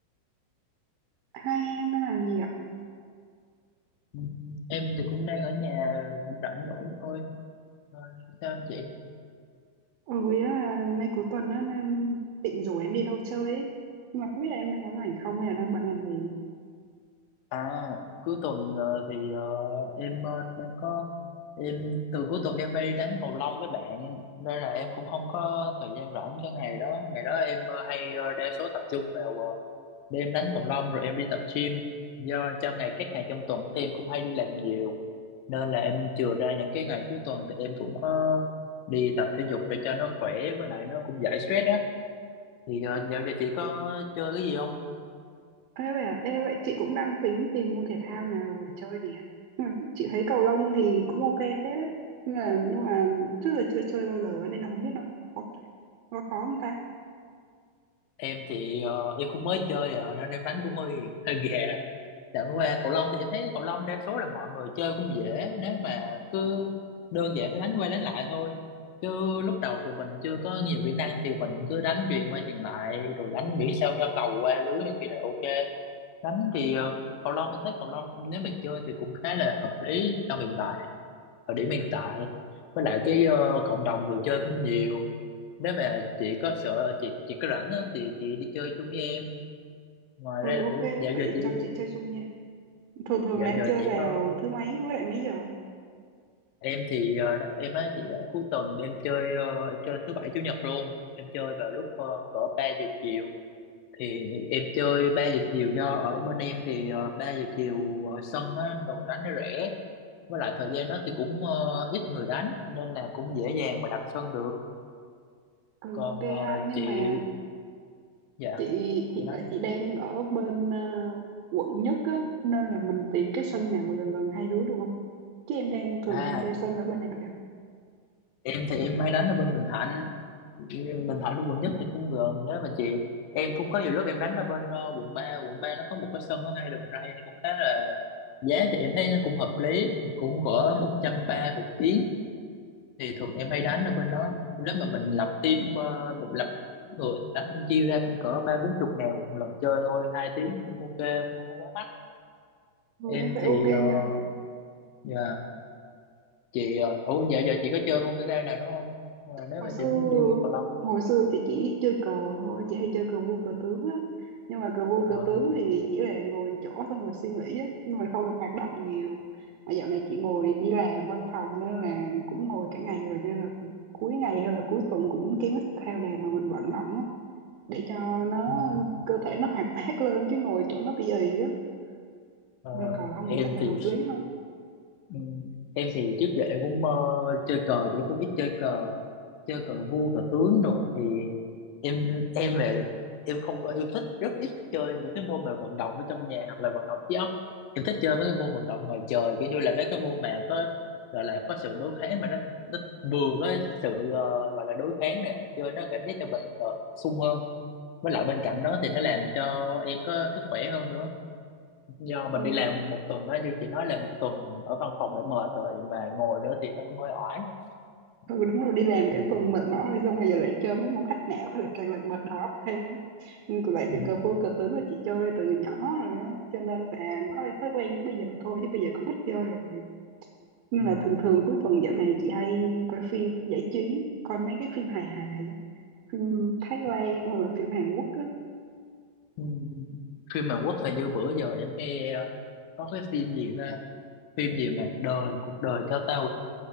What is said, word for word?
Hai em đang làm gì ạ? Ừ, em thì cũng đang ở nhà rảnh rỗi thôi. Ờ, Sao anh chị? Ừ, ý là nay cuối tuần á nên định rủ em đi đâu chơi ấy. Nhưng mà không biết là em đang có rảnh không hay là đang bận làm gì. À, cuối tuần ờ, thì ờ, em ờ, đang có em từ cuối tuần em hay đánh cầu lông với bạn, nên là em cũng không có thời gian rảnh cái ngày đó. Ngày đó em ờ, hay ờ, đa số tập trung vào ờ, đêm đánh cầu lông rồi em đi tập gym. Do trong ngày các ngày trong tuần thì em cũng hay đi làm nhiều, nên là em chừa ra những cái ngày cuối tuần thì em cũng có đi tập thể dục để cho nó khỏe, với lại nó cũng giải stress á. Thì ờ, dạo giờ chị có chơi cái gì không? Ê vậy à? Ê vậy chị cũng đang tính tìm môn thể thao nào để chơi nè. Nhưng mà chị thấy cầu lông thì cũng ok phết đấy. Nhưng mà, nhưng mà trước giờ chưa chơi bao giờ ấy, nên là không biết nó có, có khó không ta? Em thì ờ, em cũng mới chơi à, nên em đánh cũng hơi hơi gà. Chẳng qua cầu lông thì em thấy cầu lông đa số là mọi người chơi cũng dễ, nếu mà cứ đơn giản đánh qua đánh lại thôi. Chứ lúc đầu thì mình chưa có nhiều kỹ năng thì mình cứ đánh chuyền qua chuyền lại rồi đánh miễn sao cho cầu qua lưới thì khi là ok. Đánh thì ờ, cầu lông mình thấy cầu lông nếu mình chơi thì cũng khá là hợp lý trong hiện tại, thời điểm hiện tại. Với lại cái ờ, cộng đồng người chơi cũng nhiều. Nếu mà chị có sợ chị chị có rảnh á, thì chị đi chơi chung với em. Ngoài ra Ừ ok, ủa dạo giờ vậy chị cho chị chơi chung nha. Thường thường dạo là em giờ chơi chị có vào thứ mấy với lại mấy giờ? em thì ờ, em á chị, ờ, cuối tuần em chơi ờ, em chơi thứ bảy chủ nhật luôn. Em chơi vào lúc ờ, cỡ ba giờ chiều. Thì em chơi ba giờ chiều do ở bên em thì uh, ba giờ chiều ờ, sân á đồ đánh nó rẻ, với lại thời gian đó thì cũng ờ, ít người đánh nên là cũng dễ dàng mà đặt sân được. Ừ ok Còn ha, ờ, nhưng chị, mà dạ chị chị hiện tại nói. chị đang ở bên ờ, quận nhất á, nên là mình tìm cái sân nào mà gần gần hai đứa được không, chứ em đang thường hay À, thuê sân ở bên nào vậy? em thì em hay đánh ở bên Bình Thạnh. Bình Thạnh với quận nhất thì cũng gần. Nếu mà chị, em cũng có nhiều lúc em đánh ở bên ờ, quận ba. Quận ba nó có một cái sân ở hai đường ray nó cũng khá là, giá thì em thấy nó cũng hợp lý, cũng cỡ một trăm ba một tiếng. Thì thường em hay đánh ở bên đó. Nếu mà mình lập team, ờ, mình lập người đánh chia ra cũng cỡ ba bốn chục ngàn một lần chơi thôi, hai tiếng cũng ok, cũng không có quá mắc. Ừ thế Em vậy ok thì nha. uh, dạ chị uh, ủa dạ giờ chị có chơi môn thể thao nào nữa không? Ờ, nếu hồi mà chị muốn đi xưa cầu lông. Hồi xưa thì chỉ chơi cờ thôi, chị hay chơi cờ vua cờ tướng á, nhưng mà cờ vua cờ Ờ, tướng thì chỉ là ngồi chỗ xong rồi suy nghĩ á, nhưng mà không được hoạt động nhiều. Mà dạo này chị ngồi đi làm văn phòng nên là cũng ngồi cả ngày rồi, nên là cuối ngày hay là cuối tuần cũng muốn kiếm cái thể thao nào mà mình vận động á, để cho nó ừ. cơ thể nó hoạt bát lên, chứ ngồi chỗ nó bị ì á. Ờ, Nên cầu lông chắc em là thì hợp lý hơn. ừ, em thì trước giờ em cũng ờ, chơi cờ thì em cũng ít chơi cờ, chơi cờ vua cờ tướng rồi thì em em về em không có yêu thích, rất ít chơi những cái môn mà vận động ở trong nhà hoặc là vận động trí óc. Em thích chơi mấy cái môn vận động ngoài trời, kiểu như là mấy cái môn mà có gọi là có sự đối kháng, mà nó nó vừa có sự ờ, gọi là đối kháng nè, chơi nó cảm giác cho mình uh, sung hơn. Với lại bên cạnh đó thì nó làm cho em có sức khỏe hơn nữa. Do mình đi Ừ. làm một tuần đó, như chị nói là một tuần ở văn phòng đã mệt rồi mà ngồi nữa thì nó cũng hơi oải. Ừ đúng rồi, đi làm cả Ừ. tuần mệt mỏi rồi, xong bây giờ lại chơi mấy môn hack não thì càng làm mệt đầu óc thêm. Nhưng còn lại thì cờ vua cờ tướng là chị chơi từ nhỏ rồi á, cho nên là nó là thói quen tới bây giờ thôi, chứ bây giờ cũng ít chơi rồi. Nên Ừ. là thường thường cuối tuần dạo này chị hay coi phim giải trí, coi mấy cái phim hài hài, phim Thái Lan hoặc là phim Hàn Quốc á. Ừ. Phim Hàn Quốc hình như bữa giờ em nghe có cái phim gì ra, phim gì mà đời cuộc đời cho tao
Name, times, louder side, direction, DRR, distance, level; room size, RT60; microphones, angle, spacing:
voice 1, 1.3-2.5 10.1-12.2 12.4-13.7 14.1-16.3 45.8-49.2 49.6-51.9 52.3-55.0 55.4-55.5 56.1-56.8 90.4-92.3 93.0-95.5 115.8-117.2 118.6-121.2 121.5-124.9 125.5-127.3 153.0-154.0 159.6-160.5 160.8-164.0 164.5-169.2 169.7-173.7 174.0-177.1 177.7-181.5 182.7-184.2 212.3-212.7 218.3-229.8 230.7-235.5 236.1-238.3, right 6 dB, 75° right, 3 dB, 2.2 m, -29 dB
voice 2, 4.1-7.3 7.9-8.9 17.5-21.1 21.6-29.5 30.1-31.8 32.2-35.0 35.5-38.4 38.9-41.8 42.7-44.8 58.2-61.8 62.3-66.7 67.1-68.6 69.0-75.7 76.2-76.9 77.2-80.9 81.5-82.4 82.8-85.1 85.6-89.3 90.2-91.7 93.4-94.3 96.6-103.3 103.9-109.7 110.3-114.5 115.9-117.3 118.4-118.6 119.2-119.5 126.1-126.5 128.5-130.2 130.6-133.0 133.4-138.0 138.4-142.1 143.0-146.5 146.8-151.9 153.1-154.3 155.0-155.4 156.5-158.9 159.3-160.7 165.1-165.4 178.5-178.8 182.6-183.9 185.1-185.5 185.8-188.9 189.5-191.4 191.8-192.9 193.3-197.3 197.8-200.7 201.1-202.4 202.7-207.4 208.0-211.1 212.0-217.5 219.2-219.3 223.9-224.1 230.8-231.1 239.4-240.0 240.3-242.3 242.8-243.8 244.4-246.3, left 5 dB, 75° left, 5 dB, 2.1 m, -30 dB
11.5 x 5.2 x 6.9 m, 2.1 s
omnidirectional pair, 4.5 m